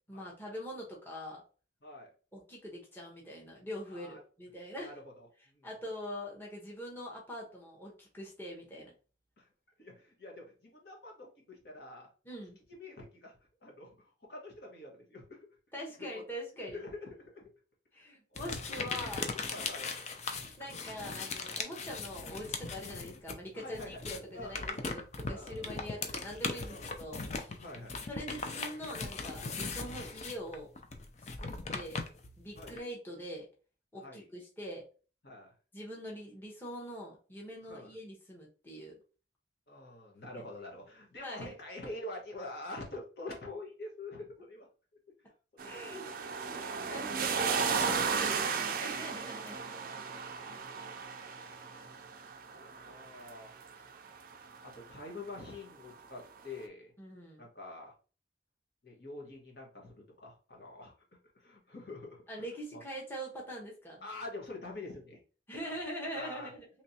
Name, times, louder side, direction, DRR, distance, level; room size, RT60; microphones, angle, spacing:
voice 1, 0.1-1.4 2.3-4.9 5.6-8.9 12.2-12.6 15.7-16.8 17.9-19.3 19.5-19.7 20.3-27.5 28.1-30.7 31.4-32.0 32.4-33.5 33.9-34.8 35.7-39.0 41.2-41.5 45.6-46.1 46.5-49.6 51.6-51.8 57.0-57.5 62.3-64.1 65.5-66.7, equal, 10° left, -3 dB, 1.0 m, -43 dB
voice 2, 4.8-5.3 5.5-5.7 9.4-9.5 9.8-12.1 12.8-15.5 16.0-16.1 16.7-17.4 18.3-18.5 18.8-18.9 19.5-20.0 23.6-24.0 24.3-24.8 25.3-25.7 26.7-26.9 27.6-28.0 32.5-32.8 34.0-34.3 35.2-35.5 37.6-37.9 39.7-44.7 45.6-46.0 50.3-50.9 52.5-53.5 54.6-56.9 57.4-57.9 58.8-60.9 61.3-62.2 62.7-62.8 64.0-65.2 65.6-65.8 66.1-66.5, left 2 dB, 55° left, 0 dB, 1.3 m, -46 dB
sound 1, 18.4-23.4 23.7-32.8, left 4 dB, 35° left, 0.5 m, -39 dB
sound 2, 45.6-54.7 55.9-56.0, right 5 dB, 50° right, 0.4 m, -35 dB
3.3 x 3.1 x 2.8 m, 0.37 s
head